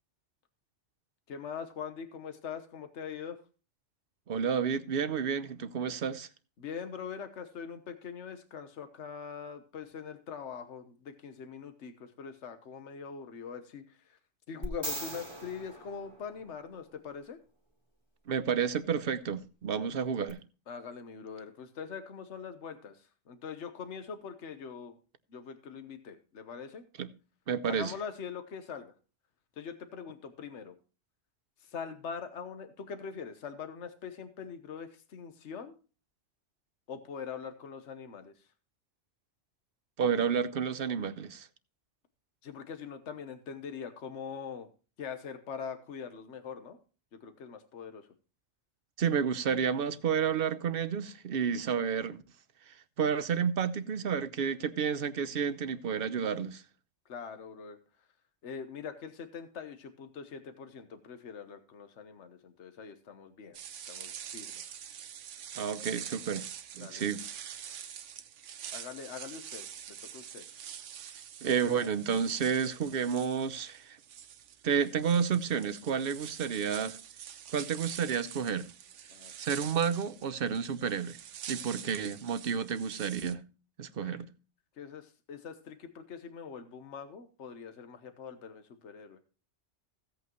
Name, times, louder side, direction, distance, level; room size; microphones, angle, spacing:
voice 1, 1.3-3.4 6.6-14.2 14.5-17.4 20.7-25.0 25.3-26.8 27.6-28.9 29.6-30.8 31.6-35.8 36.9-38.5 42.4-44.7 45.0-46.8 47.1-48.1 57.1-57.8 58.4-63.6 63.9-64.6 66.8-67.1 68.7-70.4 79.1-79.3 84.0-84.2 84.8-89.2, left 6 dB, 75° left, 1.3 m, -43 dB
voice 2, 4.3-6.3 18.3-20.4 27.0-27.1 27.5-27.9 40.0-41.5 49.0-52.2 52.7-56.6 65.6-66.5 66.7-67.2 71.4-74.0 74.6-77.0 77.5-78.7 79.4-81.2 81.5-83.4 83.8-84.3, right 7 dB, 55° right, 0.9 m, -31 dB
sound 1, 14.6-16.9 20.3-20.4, right 1 dB, 25° right, 2.2 m, -40 dB
sound 2, 63.5-83.3, right 9 dB, 90° right, 1.1 m, -45 dB
16.0 x 8.4 x 3.0 m
omnidirectional pair, 1.2 m